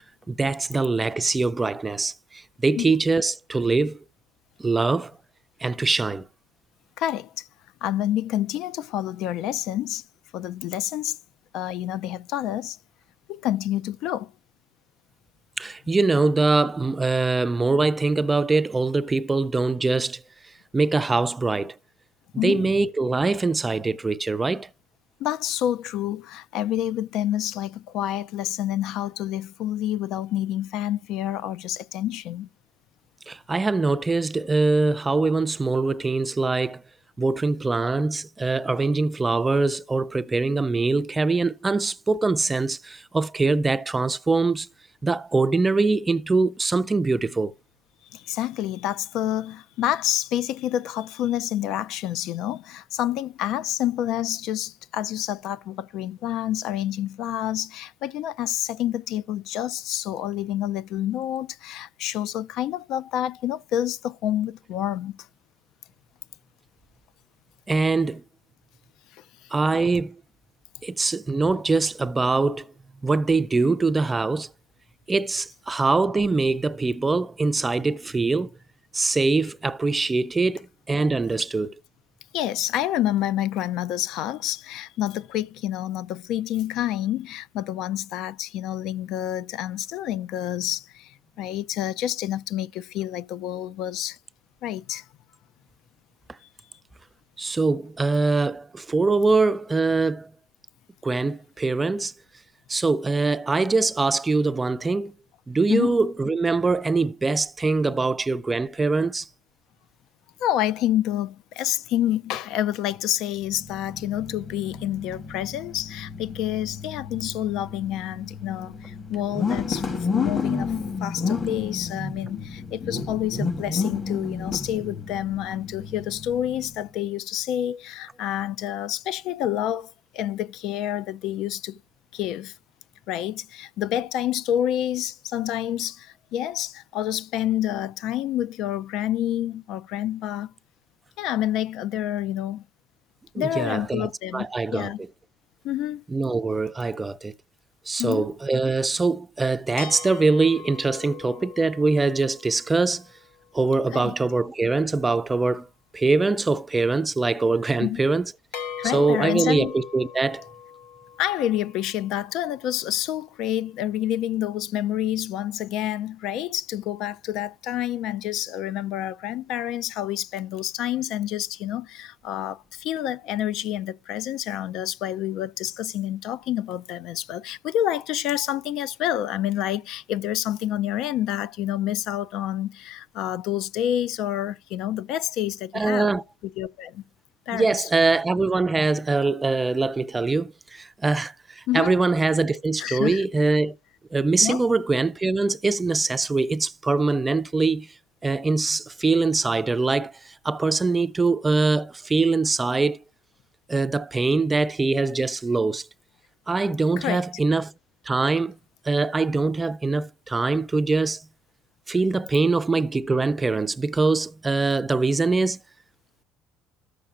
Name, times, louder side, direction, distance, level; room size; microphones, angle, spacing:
voice 1, 0.3-4.0 4.6-5.2 5.6-6.3 15.6-20.2 20.7-21.8 22.4-24.7 33.3-36.8 37.2-44.7 45.0-47.5 67.7-68.2 69.5-70.2 70.8-72.7 73.0-74.5 75.1-78.5 78.9-81.7 97.4-100.3 101.0-102.1 102.7-105.1 105.5-109.3 143.3-144.9 146.1-147.3 147.9-153.1 153.5-158.3 158.8-160.4 185.7-186.2 187.5-193.7 194.1-197.9 198.2-203.0 203.7-205.9 206.5-207.7 208.1-208.6 208.8-211.3 211.9-215.6, right 3 dB, 15° right, 0.4 m, -23 dB
voice 2, 7.0-7.5 7.8-10.0 10.3-11.2 11.5-12.8 13.3-14.3 22.4-22.7 25.2-32.5 48.1-65.3 69.1-69.5 82.3-94.2 94.6-95.1 105.7-106.0 110.4-119.9 120.1-131.8 132.1-132.5 133.1-140.5 141.2-142.6 143.4-144.5 144.7-145.0 145.6-146.0 148.0-148.3 153.9-154.1 157.8-158.0 158.8-159.7 161.2-186.1 186.6-187.0 187.5-187.9 191.7-192.0 192.8-193.2 194.4-194.6 207.0-207.3, left 12 dB, 60° left, 0.4 m, -28 dB
sound 1, 113.5-126.8, left 4 dB, 25° left, 1.3 m, -31 dB
sound 2, 149.8-153.5 158.5-162.9, left 7 dB, 90° left, 2.5 m, -41 dB
14.0 x 6.9 x 2.5 m
cardioid pair, 130°, 0 cm